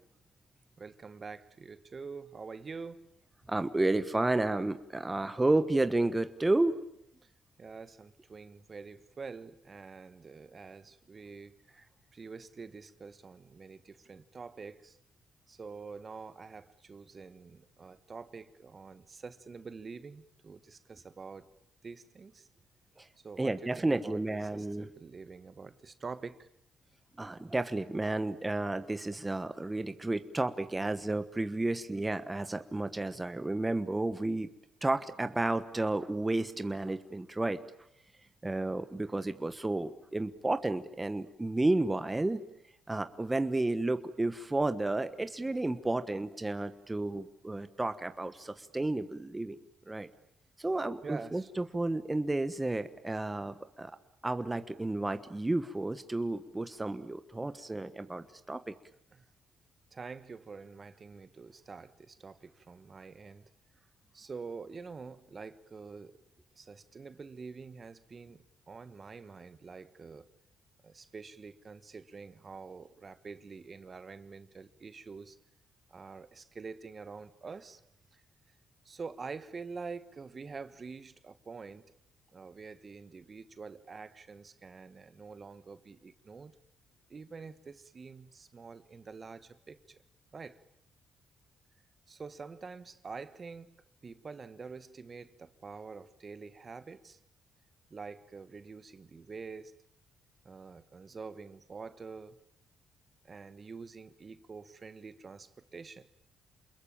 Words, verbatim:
Welcome back to you too. How are you? I'm really fine. I'm, I hope you're doing good too. Yes, I'm doing very well. And uh, as we previously discussed on many different topics, so now I have chosen a topic on sustainable living to discuss about these things. So, Yeah, what do you think definitely, about man. sustainable living, about this topic? Uh, definitely, man. Uh, this is a really great topic. As uh, previously, yeah, as much as I remember, we talked about uh, waste management, right? Uh, because it was so important. And meanwhile, uh, when we look further, it's really important uh, to uh, talk about sustainable living, right? So, uh, Yes. first of all, in this, uh, uh, uh, I would like to invite you first to put some your thoughts uh, about this topic. Thank you for inviting me to start this topic from my end. So, you know, like uh, sustainable living has been on my mind, like uh, especially considering how rapidly environmental issues are escalating around us. So, I feel like uh, we have reached a point uh, where the individual actions can uh, no longer be ignored, even if they seem small in the larger picture, right? So sometimes I think people underestimate the power of daily habits like uh, reducing the waste, uh, conserving water, and using eco friendly transportation.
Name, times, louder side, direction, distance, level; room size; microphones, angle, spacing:
voice 1, 0.8-3.1 7.6-11.6 12.1-15.0 15.5-21.5 21.8-22.5 23.2-26.5 51.0-51.5 59.1-59.2 59.9-63.4 64.1-66.2 66.6-70.2 70.8-75.4 75.9-77.8 78.1-78.2 78.8-81.8 82.3-86.5 87.1-90.0 90.3-90.6 92.1-93.7 94.0-97.2 97.9-99.7 100.4-102.3 103.2-106.1, right 4 dB, 35° right, 1.5 m, -46 dB
voice 2, 3.5-6.8 23.0-23.1 23.4-24.9 27.2-34.5 34.8-37.6 38.4-42.4 42.9-49.6 49.9-50.1 50.6-53.9 54.2-58.7, right 2 dB, 15° right, 1.3 m, -32 dB
28.5 x 21.5 x 9.0 m
cardioid pair, 90°, 0 cm